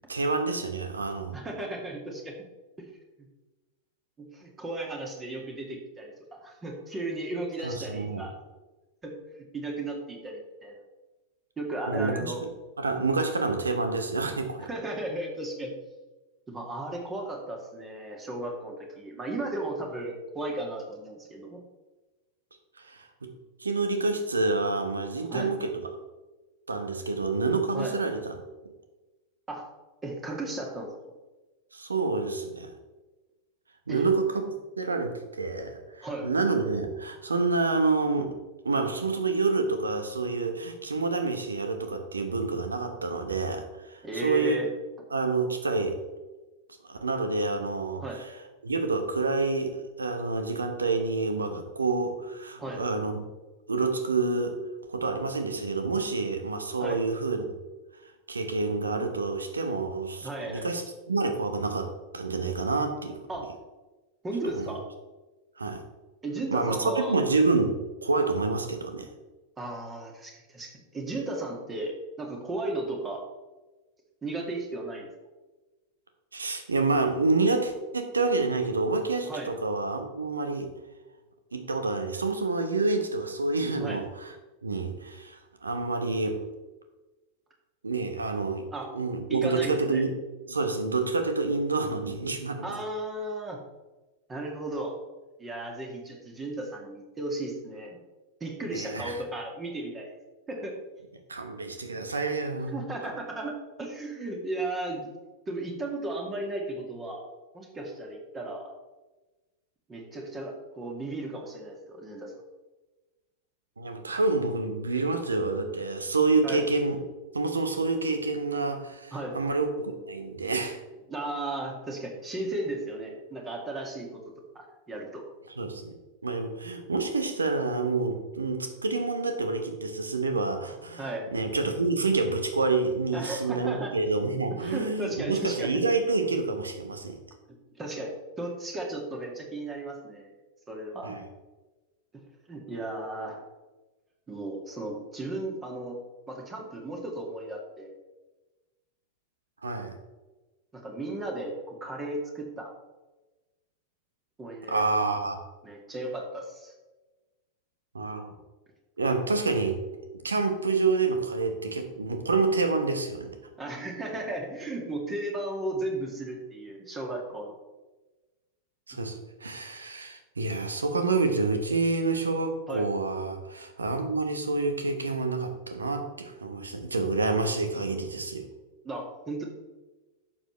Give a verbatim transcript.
定番ですよね。あの、確かに。怖い話でよく出てきたりとか、急に動き出したりとか、そいなくなっていたりみたいな。よくあう。るあるの。もう、あら、昔からの定番ですよね、これ。確かに。まあ、あれ怖かったっすね。小学校の時。まあ今でも多分怖いかなと思うんですけど。うちの理科室は、まあ、人はい。体模型とかあったんですけど、布かぶはい。せられた。あ、え、隠してあったんですか？そうですね。え、布がかぶせられてて、はい。なので、そんな、あの、まあ、そもそも夜とか、そういう肝試しやるとかっていう文化がなかったので、そういう、ええあの、機会なので、あの、はい。夜とか暗い、あの、時間帯に、まあ、学校、はい。あの、うろつくことはありませんでしたけど、もし、まあ、そうはい。いうふうな経験があるとしても、はい。はい。理解そこまで怖くなかったんじゃないかなっていうふうあ、に、本当ですか？思います。はい。え、淳太まあ、まあそれでさんは、も十分怖いと思いますけどね。ああ、確かに確かに。え、淳太さんって、なんか怖いのとか苦手意識はないんですか？いや、まあ、苦手ってわけじゃないけど、お化け屋敷はい。とかはあんまり行ったことはないです。そもそも遊園地とかそういうはい。のに、あんまり、ね、あの、あ、うん、僕行かどっちかというと、ないんですね。イそうですね、どっちかというとインドアの人間なんで、ああ、なるほど。いやー、ぜひちょっと淳太さんに言ってほしいですね。びっくりした顔とか見てみたいです。勘弁してくださいよ、本当に。いやー、でも行ったことあんまりないってことは、もしかしたら行ったら、めちゃくちゃ、こう、ビビるかもしれないですよ、淳太さん。いや、もう多分僕ビビりますよ。だって、そういうはい。経験、そもそもそういう経験がはい。あんまり多くないんで、ああ、確かに。新鮮ですよね。なんか新しいこととかやると。そうですね。まあ、もしかしたら、もう、うん、作り物だって割り切って進めば、はい。ね、ちょっと雰雰囲気はぶち壊りに進めますけれども、確かに、もしかしたら意確かに。外といけるかもしれませんね。確かに。どっちかちょっとめっちゃ気になりますね。それは。はい。いやー、もう、その、自分、あの、またキャンプもう一つ思い出あって、はい。なんかみんなでこうカレー作った思い出、あめっちゃ良かったっす。あ、ああ。いや、確かに、キャンプ場でのカレーって結構、もうこれも定番ですよね。もう定番を全部するっていう、小学校の。そうですね。いや、そう考えると、うちの小学はい。校は、あんまりそういう経験はなかったなっていうふうに思いましたね。ちょっと羨ましい限りですよ。あ、本当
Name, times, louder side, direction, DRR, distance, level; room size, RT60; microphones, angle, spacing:
voice 1, 0.0-1.4 7.6-8.2 11.9-12.5 12.8-14.7 22.8-23.3 23.6-25.9 26.7-28.3 28.6-28.7 31.7-32.7 33.9-34.3 34.8-38.3 38.6-44.6 45.1-46.0 46.9-48.3 48.6-53.3 53.7-54.6 54.9-57.6 58.3-63.2 64.6-64.8 65.6-65.8 66.5-69.1 76.3-80.7 81.5-84.3 84.6-86.4 87.8-88.7 88.9-90.1 90.5-92.8 98.7-99.1 101.3-102.7 113.8-117.0 117.3-120.8 125.6-125.9 126.2-131.0 131.3-137.2 141.0-141.2 149.6-150.0 154.7-155.4 157.9-158.3 159.0-159.8 160.2-163.3 168.9-178.5, right 3 dB, 75° right, 7 dB, 1.1 m, -28 dB
voice 2, 1.3-2.4 2.8-2.9 3.2-3.3 4.2-8.3 9.0-9.1 9.4-10.8 11.6-12.4 14.6-15.7 16.5-21.6 25.2-25.5 27.7-27.9 29.5-29.7 30.0-31.1 33.9-34.1 36.0-36.3 44.0-44.7 48.0-48.2 52.6-52.8 56.8-57.0 60.2-60.7 63.3-63.5 64.2-64.8 66.2-67.2 69.6-73.2 74.2-75.1 79.2-79.5 83.8-84.0 88.7-88.9 89.3-90.0 92.6-93.6 94.3-94.9 95.4-98.0 98.4-100.1 100.5-100.7 102.6-105.1 105.5-107.2 107.5-108.7 109.9-112.3 116.4-116.6 119.1-119.4 121.1-124.2 124.5-125.2 131.0-131.3 133.1-133.9 134.6-135.7 137.8-140.3 140.7-141.2 142.1-142.2 142.5-143.4 144.3-146.0 146.3-147.9 150.7-152.7 154.4-155.0 155.6-156.7 163.6-167.6 172.7-172.8 178.8-179.4, right 2 dB, 20° right, 1 dB, 2.1 m, -35 dB
11.5 x 7.3 x 3.2 m, 1.1 s
figure-of-eight pair, 90°, 0 cm